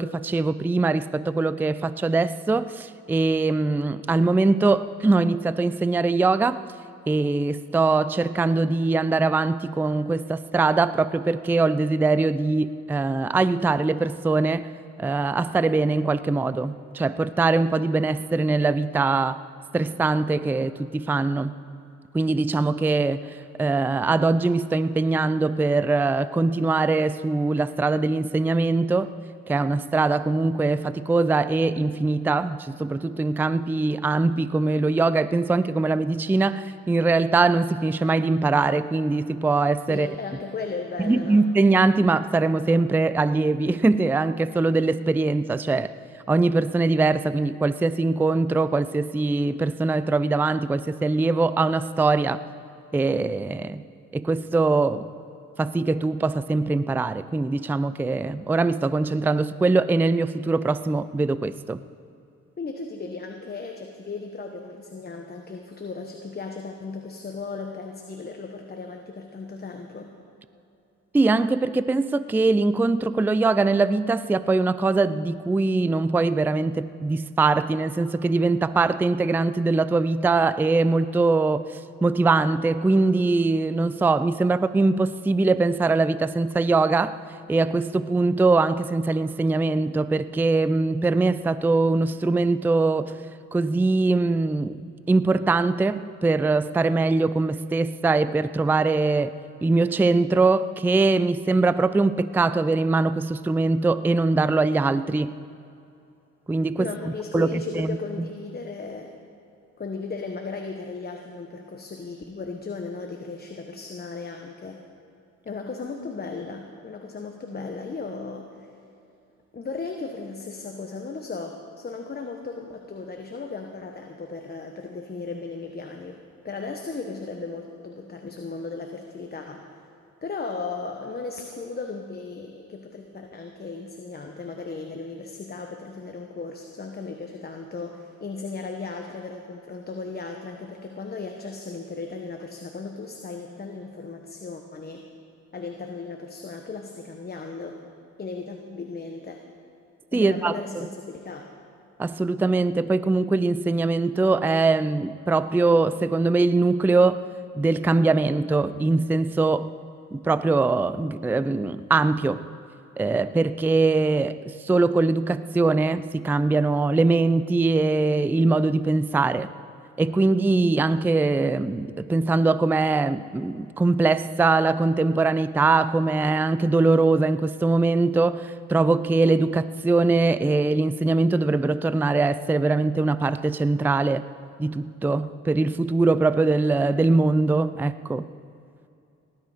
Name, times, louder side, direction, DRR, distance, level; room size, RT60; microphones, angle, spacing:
voice 1, 0.0-6.6 7.1-14.7 15.0-19.4 19.7-21.5 22.1-29.1 29.5-40.1 41.0-45.9 46.3-52.4 52.9-53.8 54.1-55.1 55.6-61.8 71.1-81.7 82.0-87.2 87.5-93.2 93.5-94.8 95.1-99.3 99.6-105.3 106.5-106.9 107.3-108.3 150.1-150.9 152.0-157.2 157.5-159.7 160.1-162.5 163.0-169.5 170.0-184.3 184.6-188.3, right 3 dB, 5° right, 14 dB, 0.4 m, -22 dB
voice 2, 39.9-41.4 62.6-70.1 106.8-109.1 109.8-114.8 115.4-118.5 119.5-126.2 126.4-129.6 130.2-145.0 145.5-147.8 148.2-149.4 150.1-151.5, left 4 dB, 30° left, 3 dB, 1.3 m, -36 dB
18.5 x 12.0 x 5.1 m, 2.6 s
cardioid pair, 90°, 30 cm